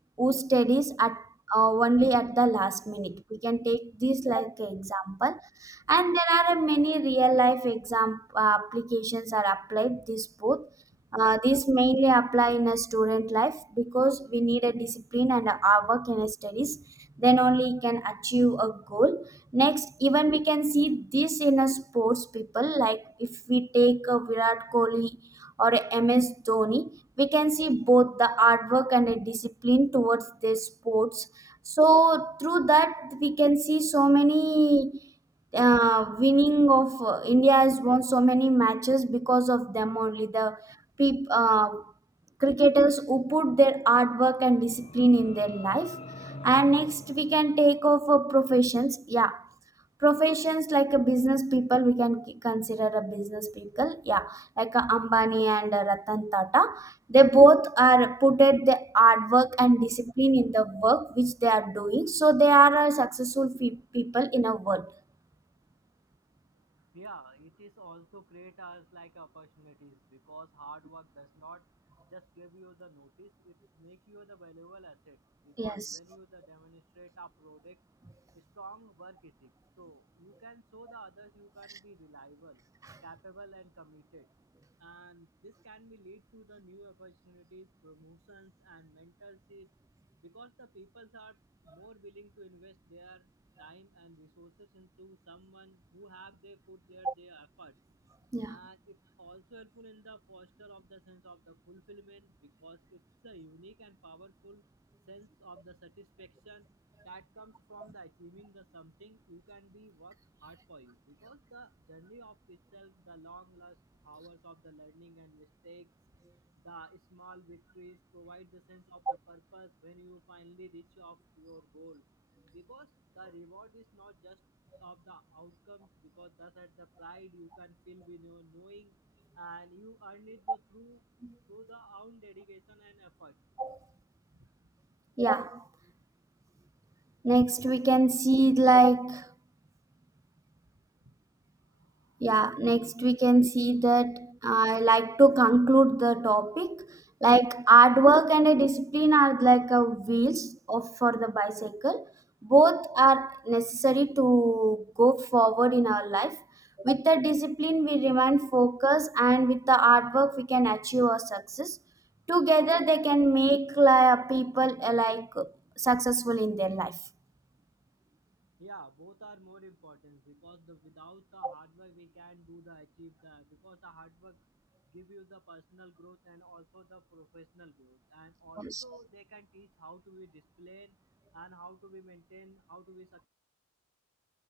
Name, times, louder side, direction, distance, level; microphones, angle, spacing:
voice 1, 0.2-10.7 11.1-16.8 17.2-26.9 27.2-34.9 35.5-41.9 42.4-49.5 50.0-64.9 75.6-76.0 97.1-97.2 98.3-98.5 133.6-133.7 135.2-135.6 137.2-139.3 142.2-152.1 152.5-156.4 156.8-161.8 162.3-165.5 165.8-167.0 171.4-171.5 178.7-178.8, right 3 dB, 15° right, 0.3 m, -23 dB
sound 1, 44.3-48.4, left 2 dB, 25° left, 4.2 m, -44 dB
voice 2, 66.9-71.6 72.1-77.8 78.3-79.5 79.8-82.6 83.0-84.3 84.8-89.7 90.2-91.4 91.6-93.3 93.6-97.8 98.5-104.6 105.1-106.7 107.0-113.8 114.0-115.9 116.6-122.0 122.5-124.4 124.8-129.0 129.3-131.0 131.5-133.4 134.3-134.5 141.0-141.1 141.7-142.4 168.6-174.4 174.9-181.0 181.3-183.3, right 3 dB, 80° right, 7.9 m, -51 dB
head